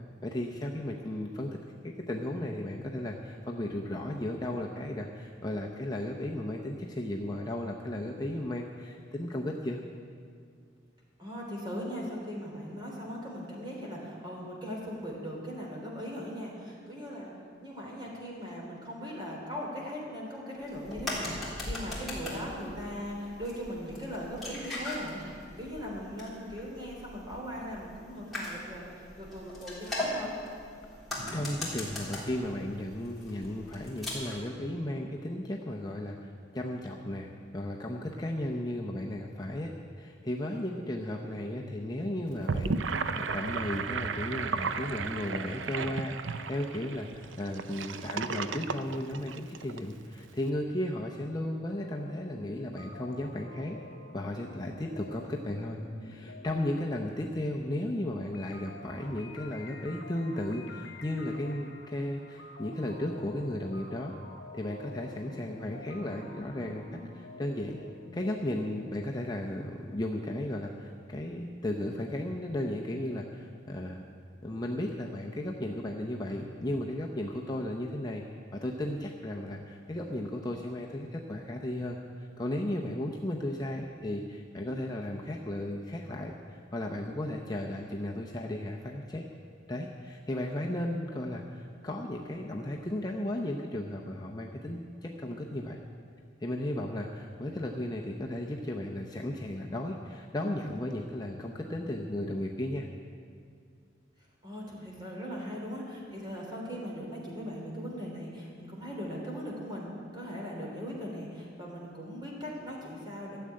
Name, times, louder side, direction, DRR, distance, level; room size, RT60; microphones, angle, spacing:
voice 1, 0.2-1.6 1.8-9.8 31.3-53.8 54.1-64.2 64.5-66.9 67.1-67.8 68.1-74.1 74.4-78.2 78.5-89.2 89.7-95.8 96.4-102.9, left 1 dB, 20° left, 0 dB, 0.7 m, -35 dB
voice 2, 11.2-17.3 17.6-25.2 25.6-30.3 104.4-113.4, equal, 25° right, -3 dB, 3.4 m, -39 dB
sound 1, 20.6-34.5, left 1 dB, ahead, 3.6 m, -40 dB
Gurgling / Sink (filling or washing), 42.3-49.8, right 5 dB, 80° right, 0.6 m, -34 dB
sound 2, 51.6-68.8, left 2 dB, 75° left, 1.2 m, -49 dB
13.5 x 7.6 x 9.6 m, 2.3 s
head